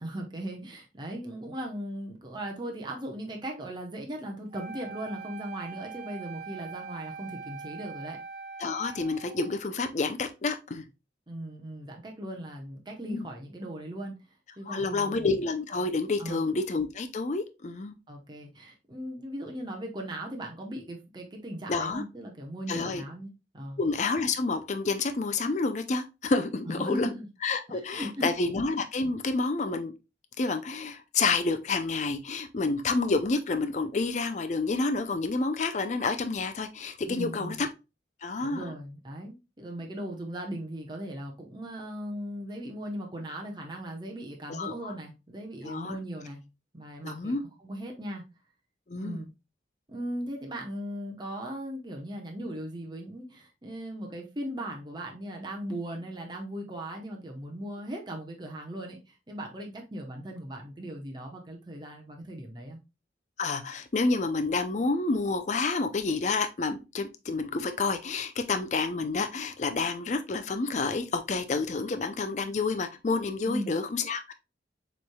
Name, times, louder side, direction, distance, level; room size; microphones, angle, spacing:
voice 1, 0.0-8.2 11.3-14.1 14.6-15.3 16.2-16.5 18.1-23.8 26.8-27.3 27.7-28.3 37.0-37.7 38.4-46.4 46.7-48.2 48.9-49.3 49.9-62.8 73.5-73.7, right 1 dB, 25° right, 0.8 m, -38 dB
Wind instrument woodwind instrument, 4.5-9.6, right 5 dB, 50° right, 0.6 m, -42 dB
voice 2, 8.6-10.8 13.1-13.3 14.7-17.9 21.7-22.0 22.7-23.0 23.8-27.1 27.4-29.9 30.4-37.7 38.2-38.6 44.5-44.9 45.6-46.0 47.0-47.4 48.9-49.2 63.4-74.3, left 3 dB, 40° left, 0.5 m, -29 dB
6.9 x 3.2 x 2.2 m
head